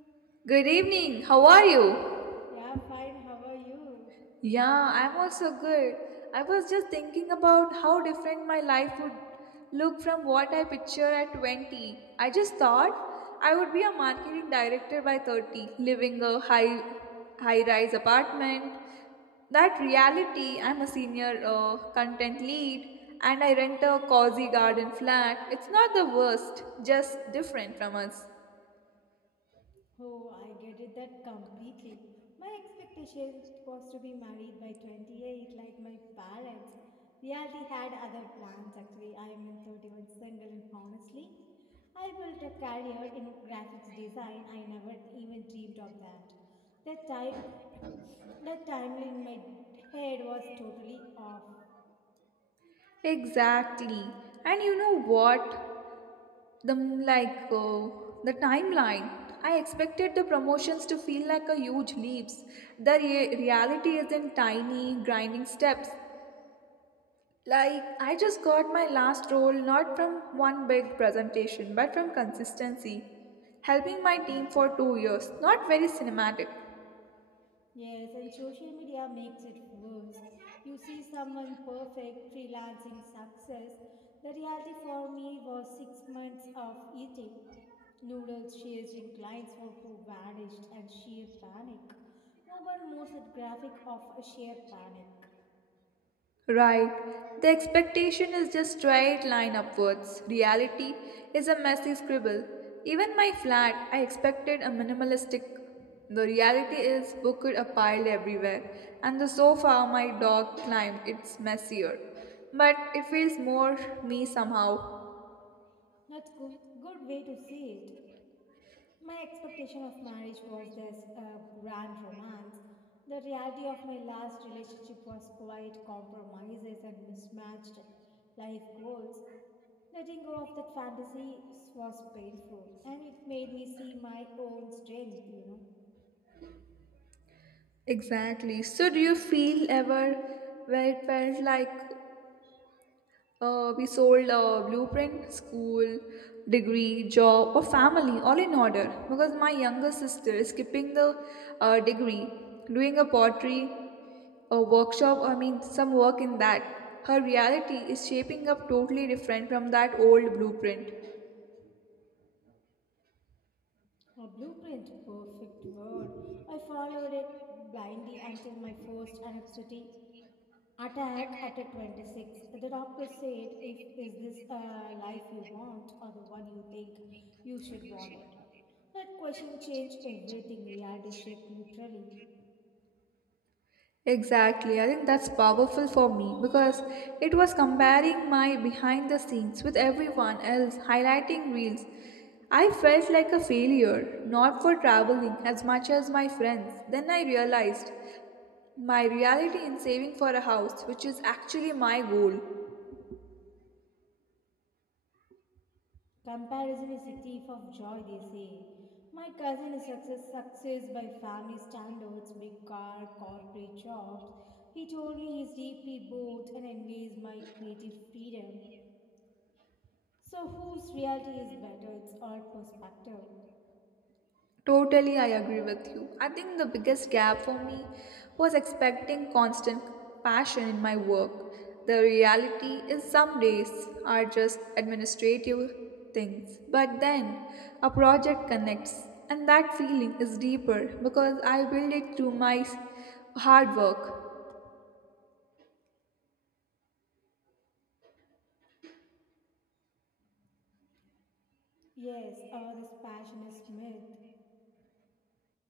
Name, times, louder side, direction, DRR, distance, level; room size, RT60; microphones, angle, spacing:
voice 1, 0.4-2.0 4.4-5.9 6.3-9.2 9.7-12.9 13.4-16.8 17.4-18.7 19.5-22.8 23.2-26.4 26.8-28.1 47.3-47.5 47.8-48.4 53.0-54.1 54.4-55.4 56.6-57.9 58.2-59.1 59.4-62.3 62.5-65.8 67.5-73.0 73.6-76.5 80.4-80.6 80.9-81.0 96.5-96.9 97.4-100.0 100.3-102.4 102.8-105.4 106.1-108.6 109.0-112.2 112.5-114.8 136.4-136.5 137.9-140.2 140.7-141.7 143.4-152.3 152.7-153.7 154.5-156.6 157.0-160.8 165.6-166.4 178.0-178.1 184.1-191.8 192.0-192.1 192.5-197.7 198.8-202.4 224.7-229.8 230.2-231.3 231.9-233.7 234.0-235.7 236.1-236.4 236.7-238.8 239.3-243.9, right 7 dB, 90° right, 12 dB, 0.7 m, -26 dB
voice 2, 2.5-4.1 30.0-32.0 32.4-36.6 37.2-41.3 41.9-46.2 46.8-47.4 48.0-49.5 49.9-51.4 77.7-80.1 80.6-83.8 84.2-87.4 88.0-91.8 92.5-95.1 107.7-107.8 108.4-108.7 116.1-117.8 119.0-122.5 123.1-127.8 128.4-129.1 129.9-131.4 131.7-135.6 164.2-166.1 166.5-169.9 170.8-172.3 172.5-178.3 178.9-182.1 206.2-208.6 209.1-218.6 220.3-223.3 228.2-228.3 233.0-233.2 252.0-254.0, left 1 dB, 40° left, 2 dB, 2.6 m, -44 dB
22.5 x 15.0 x 7.9 m, 2.5 s
cardioid pair, 55°, 15 cm